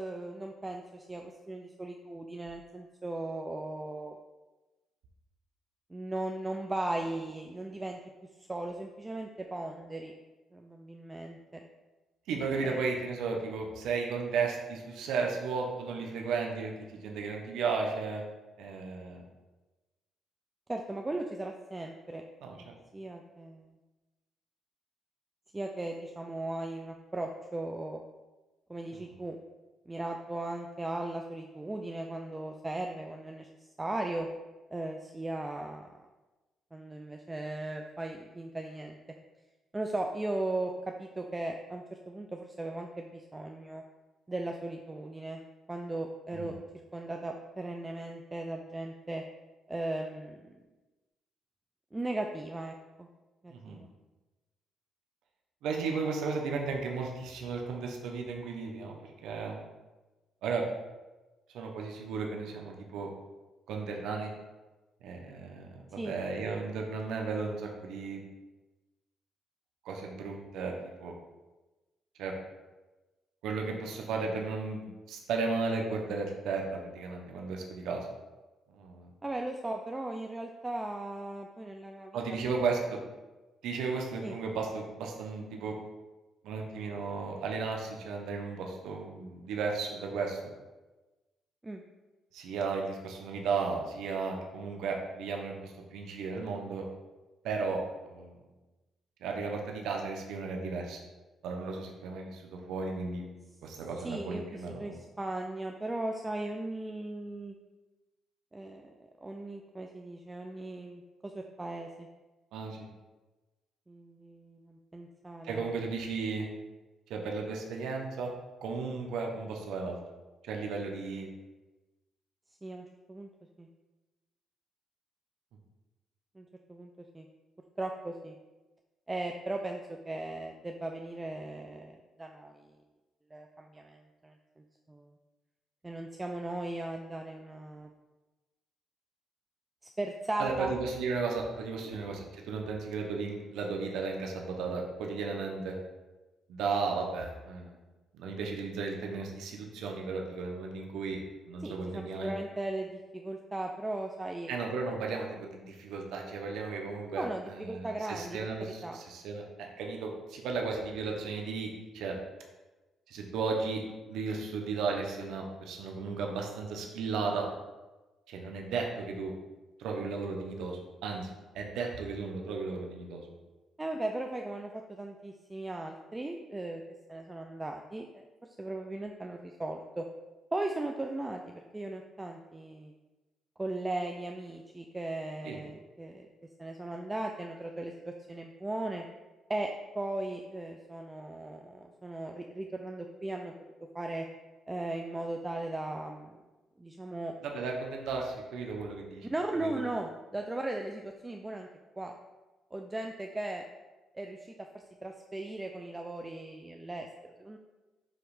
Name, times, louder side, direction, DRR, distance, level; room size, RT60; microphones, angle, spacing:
voice 1, 0.0-4.2 5.9-8.0 8.5-10.1 10.5-11.6 12.6-12.8 20.7-22.2 22.5-23.8 25.5-28.0 28.7-29.4 29.9-33.5 33.8-34.3 34.7-35.9 36.7-39.0 39.7-43.8 44.3-45.4 45.7-46.5 46.9-49.2 49.7-50.6 51.9-53.1 53.4-53.9 66.0-66.1 79.2-82.2 84.2-84.4 91.6-91.8 104.0-107.5 108.5-108.9 109.2-112.1 113.9-115.8 122.6-123.3 123.6-123.7 126.4-126.9 127.1-127.3 127.8-128.4 129.1-132.6 133.3-134.3 134.9-135.1 135.8-137.9 139.8-140.7 141.9-142.0 151.6-154.5 157.2-158.5 158.8-159.0 173.8-176.8 177.1-178.2 178.6-180.1 180.5-182.9 183.6-186.3 186.6-189.1 189.5-193.5 193.9-194.3 194.7-196.4 196.8-197.3 199.3-201.7 202.0-202.1 202.7-203.7 204.1-204.7 205.0-207.1 207.4-207.6, right 2 dB, 15° right, 3 dB, 0.5 m, -37 dB
voice 2, 12.3-18.2 18.6-19.2 22.4-22.7 28.9-29.1 46.4-46.6 53.5-53.8 55.6-59.6 60.4-60.7 61.5-63.1 63.7-64.3 65.0-68.2 69.8-70.7 71.0-71.1 72.2-72.3 73.4-78.1 78.7-79.1 82.1-83.0 83.6-85.8 86.4-90.5 92.3-96.8 97.4-98.3 99.2-101.0 101.4-103.2 103.6-105.0 112.5-112.9 115.4-116.5 117.1-118.3 118.6-120.0 120.4-121.3 140.4-145.8 146.5-147.7 148.1-152.3 154.5-161.7 161.9-162.2 163.1-163.8 164.1-167.5 168.3-169.3 169.8-173.2 185.4-185.6 197.4-199.3 199.5-199.8, right 4 dB, 85° right, 1 dB, 1.0 m, -35 dB
7.6 x 3.1 x 4.9 m, 1.1 s
cardioid pair, 90°, 0 cm